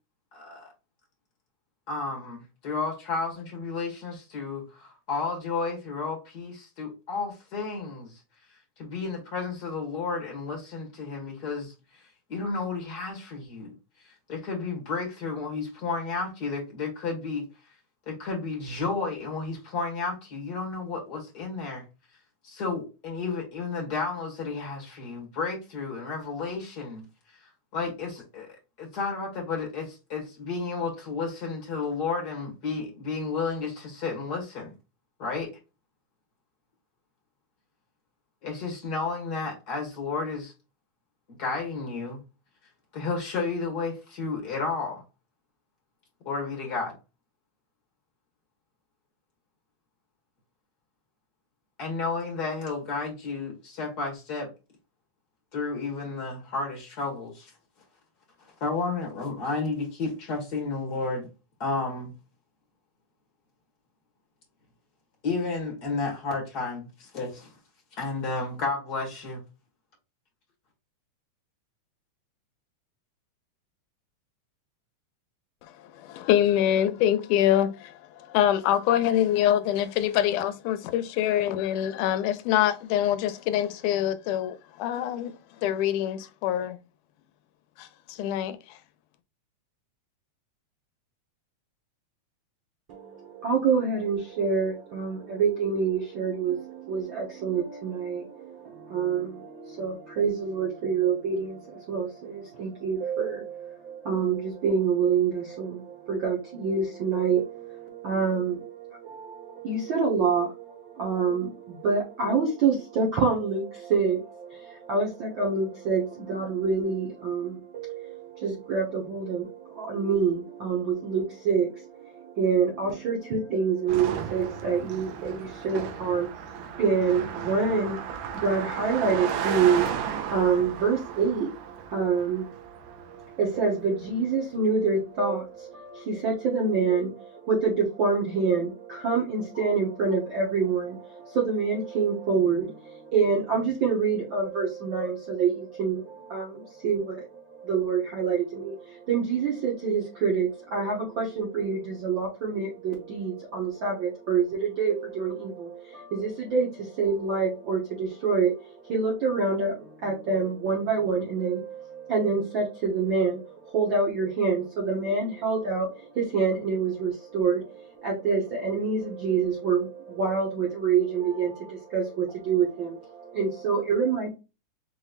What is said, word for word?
uh, um, through all trials and tribulations, through all joy, through all peace, through all things, to be in the presence of the Lord and listen to him, because you don't know what he has for you. There could be breakthrough in what he's pouring out to you. There, there could be there could be joy in what he's pouring out to you. You don't know what was in there. So, and even even the downloads that he has for you, breakthrough and revelation, like it's it's not about that, but it's it's being able to listen to the Lord and be being willing just to sit and listen, right? It's just knowing that as the Lord is guiding you, that he'll show you the way through it all. Glory be to God. And knowing that he'll guide you step by step through even the hardest troubles. So I want to remind you to keep trusting the Lord. Um, even in that hard time, sis. And um, God bless you. Amen. Thank you. Um, I'll go ahead and yield, and if anybody else wants to share, and then um, if not, then we'll just get into the um, the readings for tonight. I'll go ahead and share. Um, everything that you shared was was excellent tonight. Um, so praise the Lord for your obedience as well, sis. Thank you for um, just being a willing vessel for God to use tonight. Um, you said a lot, um, but I was still stuck on Luke six. I was stuck on Luke six. God really um, just grabbed a hold of on me um, with Luke six. And I'll share two things in Luke six that you that you shared on. And one, God highlighted to me, um, verse eight. Um, it says, "But Jesus knew their thoughts. He said to the man with the deformed hand, 'Come and stand in front of everyone.' So the man came forward." And I'm just going to read um, verse nine so that you can um, see what the Lord highlighted to me. "Then Jesus said to his critics, 'I have a question for you. Does the law permit good deeds on the Sabbath, or is it a day for doing evil? Is this a day to save life or to destroy it?' He looked around at them one by one and then and then said to the man, 'Hold out your hand.' So the man held out his hand, and it was restored." At this, the enemies of Jesus were wild with rage and began to discuss what to do with him. And so it reminded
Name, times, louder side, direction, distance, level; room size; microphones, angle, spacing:
voice 1, 0.3-0.7 1.9-8.2 8.8-11.7 12.3-13.7 14.1-17.5 18.1-21.8 22.4-27.1 27.7-28.5 28.8-34.7 35.2-35.5 38.4-40.5 41.3-42.2 42.9-45.0 46.3-47.0 51.8-54.5 55.5-57.5 58.6-61.3 61.6-62.1 65.2-67.5 68.0-69.4, left 4 dB, 40° left, 1.7 m, -32 dB
voice 2, 76.0-77.9 78.2-85.3 85.6-86.8 87.8-88.6, left 11 dB, 85° left, 2.0 m, -25 dB
voice 3, 92.9-174.3, right 5 dB, 65° right, 1.1 m, -27 dB
Car passing by, 123.9-133.4, right 8 dB, 85° right, 2.3 m, -34 dB
5.4 x 3.1 x 2.4 m
omnidirectional pair, 3.5 m